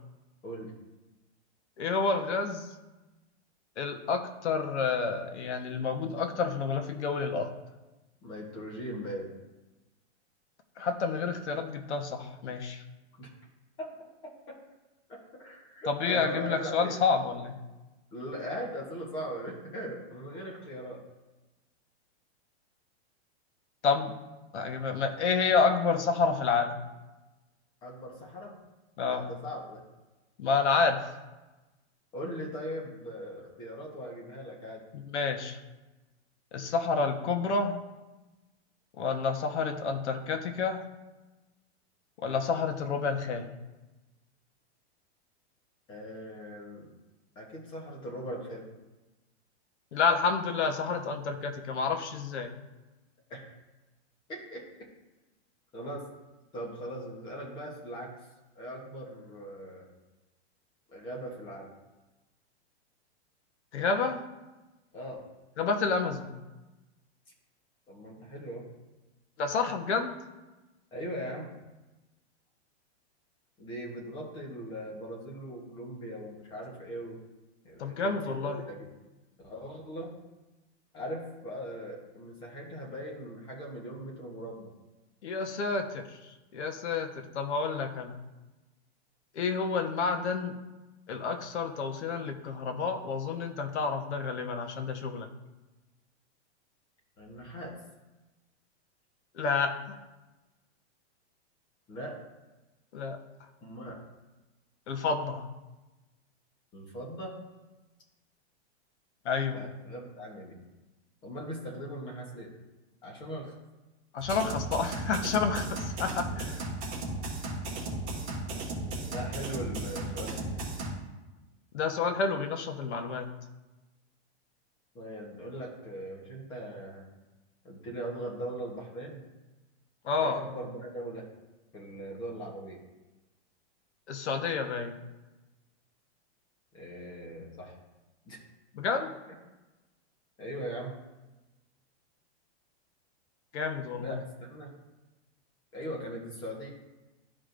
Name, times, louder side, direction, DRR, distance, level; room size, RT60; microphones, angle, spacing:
voice 1, 1.8-2.7 3.8-7.5 10.8-12.8 15.9-17.6 23.8-24.1 24.5-26.8 29.0-29.2 30.4-31.1 34.9-35.6 36.5-37.8 38.9-40.8 42.2-43.5 49.9-52.5 63.7-64.2 65.6-66.3 69.4-70.2 77.8-78.6 85.2-86.0 86.5-88.2 89.3-90.5 91.1-95.3 99.3-99.9 102.9-103.2 104.9-105.4 109.2-109.6 114.1-116.6 121.7-123.3 130.0-130.4 134.1-134.9 138.7-139.1 143.5-144.2, left 5 dB, 85° left, 5 dB, 1.2 m, -29 dB
voice 2, 8.2-9.3 13.2-13.3 13.8-13.9 14.5-14.6 15.1-17.0 18.1-21.0 27.8-28.5 29.0-29.8 32.1-34.8 45.9-46.9 47.3-48.6 53.3-53.5 54.3-54.6 55.7-56.0 56.5-58.1 58.5-59.9 60.9-61.7 64.9-65.2 67.9-68.7 70.9-71.5 73.6-77.2 77.6-78.9 79.4-80.1 80.9-84.7 97.2-97.7 101.9-102.1 103.6-104.0 106.7-107.3 109.5-110.6 111.2-112.5 113.0-113.5 119.1-120.4 124.9-127.1 127.6-129.3 130.2-131.2 131.7-132.8 136.7-137.8 138.2-138.4 140.4-140.9 144.0-144.1 144.4-144.7 145.7-146.7, equal, 15° left, -2 dB, 1.0 m, -40 dB
sound 1, 114.2-120.9, right 2 dB, 30° right, 1.6 m, -35 dB
12.5 x 4.9 x 2.6 m, 1.1 s
supercardioid pair, 180°, 33 cm